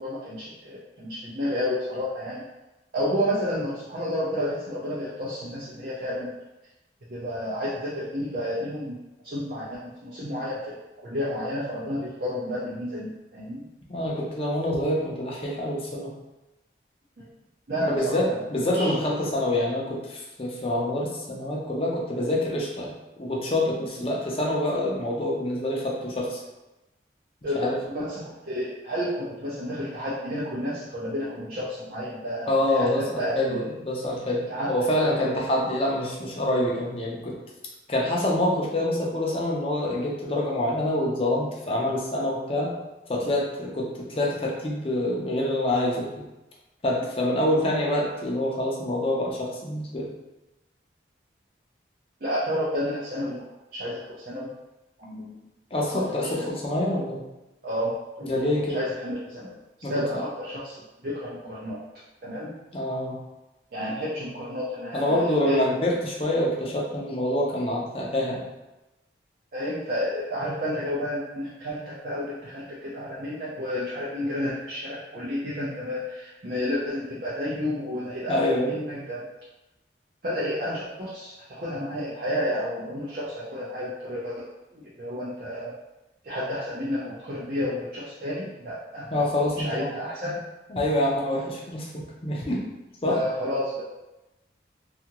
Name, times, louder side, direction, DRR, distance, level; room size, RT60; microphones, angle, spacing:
voice 1, 0.0-2.5 2.9-6.3 7.1-9.0 9.2-10.8 11.0-13.6 17.2-17.3 17.7-18.3 18.7-18.9 27.4-27.7 27.9-33.7 34.5-35.4 52.2-53.4 53.7-54.5 55.0-55.4 55.9-56.1 56.3-56.5 57.6-61.8 62.2-62.6 63.7-65.6 69.5-79.2 80.2-84.5 84.7-85.8 86.2-89.2 89.6-90.4 93.0-93.8, equal, 50° right, -7 dB, 0.5 m, -31 dB
voice 2, 13.9-16.1 18.0-22.9 23.2-26.4 27.5-27.8 32.5-34.4 34.7-37.4 37.9-42.7 43.1-46.3 46.8-50.1 55.7-57.2 58.2-58.8 59.8-60.2 62.7-63.2 64.9-68.4 78.3-78.8 80.6-80.7 89.1-89.9 90.7-92.6 93.0-93.2, left 1 dB, 30° left, -3 dB, 0.5 m, -26 dB
2.7 x 2.4 x 2.8 m, 1.0 s
head